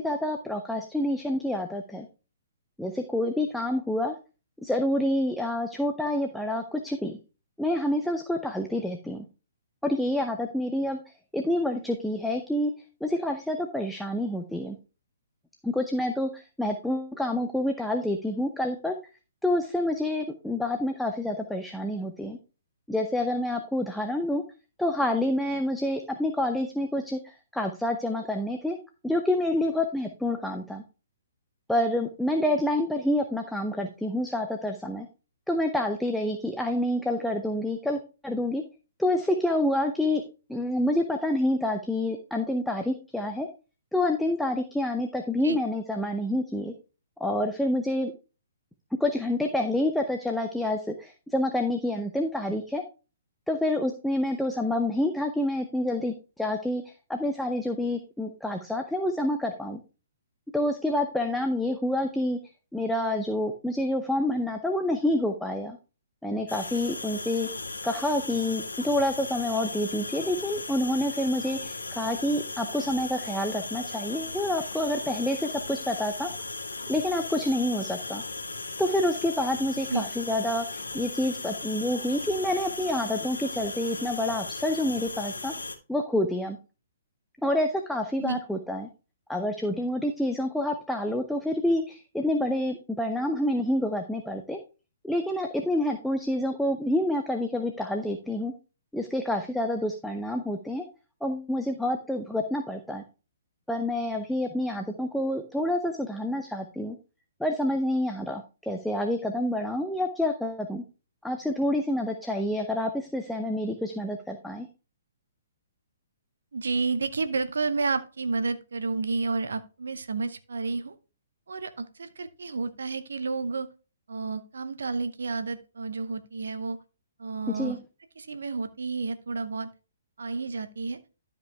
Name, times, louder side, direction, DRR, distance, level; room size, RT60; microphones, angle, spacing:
voice 1, 0.0-2.1 2.8-4.2 4.6-7.2 7.6-9.2 9.8-11.0 11.3-12.7 13.0-14.8 15.6-18.9 19.4-22.4 22.9-24.4 24.8-28.8 29.0-30.8 31.7-35.1 35.5-38.6 39.0-40.2 40.5-43.5 43.9-46.7 47.2-48.1 49.0-52.8 53.5-59.8 60.5-62.4 62.7-65.8 66.2-67.5 67.8-76.3 76.9-78.2 78.8-85.5 85.9-86.6 87.4-88.9 89.3-94.6 95.0-98.5 98.9-100.8 101.2-103.0 103.7-107.0 107.4-110.8 111.2-114.7 127.5-127.8, left 1 dB, ahead, 4 dB, 0.8 m, -28 dB
sound 1, 66.5-85.8, left 3 dB, 75° left, 1.3 m, -37 dB
voice 2, 116.5-120.9 121.5-123.7 124.1-126.8 127.2-127.8 128.2-129.7 130.2-131.0, right 4 dB, 70° right, 11 dB, 0.9 m, -31 dB
12.5 x 5.3 x 3.4 m, 0.32 s
figure-of-eight pair, 125°, 0 cm